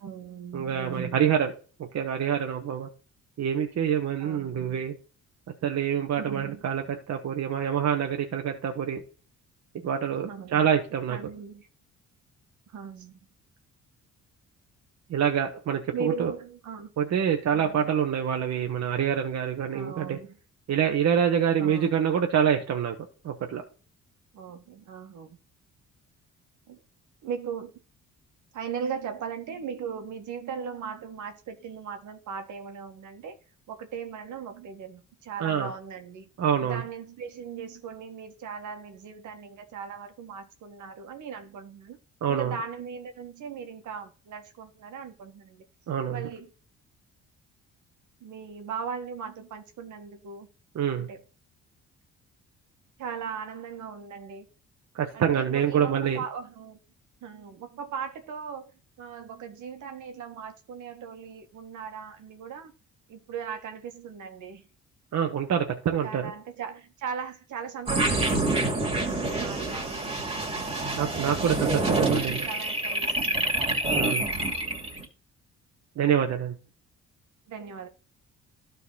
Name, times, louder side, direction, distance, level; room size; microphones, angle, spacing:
voice 1, 0.0-1.2 4.2-4.8 6.2-6.7 10.2-10.6 11.1-11.7 12.7-13.2 15.9-16.9 17.5-17.8 19.7-20.4 21.6-21.9 24.3-25.4 26.7-26.8 27.2-27.7 28.5-33.4 33.7-36.3 36.6-42.0 42.3-45.6 46.1-46.5 48.2-50.5 51.0-51.2 53.0-54.5 55.1-56.8 57.2-58.7 59.0-62.7 63.1-64.7 66.0-70.1 71.9-73.8 77.5-77.9, right 6 dB, 75° right, 1.7 m, -38 dB
voice 2, 0.5-1.5 1.8-2.9 3.4-4.9 5.6-9.0 9.8-11.2 15.1-16.3 17.0-20.2 20.7-22.9 23.2-23.6 35.4-35.7 36.4-36.8 42.2-42.5 45.9-46.3 50.7-51.1 54.9-56.2 65.1-66.3 71.0-72.4 73.9-74.2 76.0-76.5, right 8 dB, 60° right, 1.2 m, -26 dB
sound 1, 67.9-75.0, right 2 dB, 20° right, 2.6 m, -27 dB
12.0 x 4.1 x 4.0 m
cardioid pair, 90°, 30 cm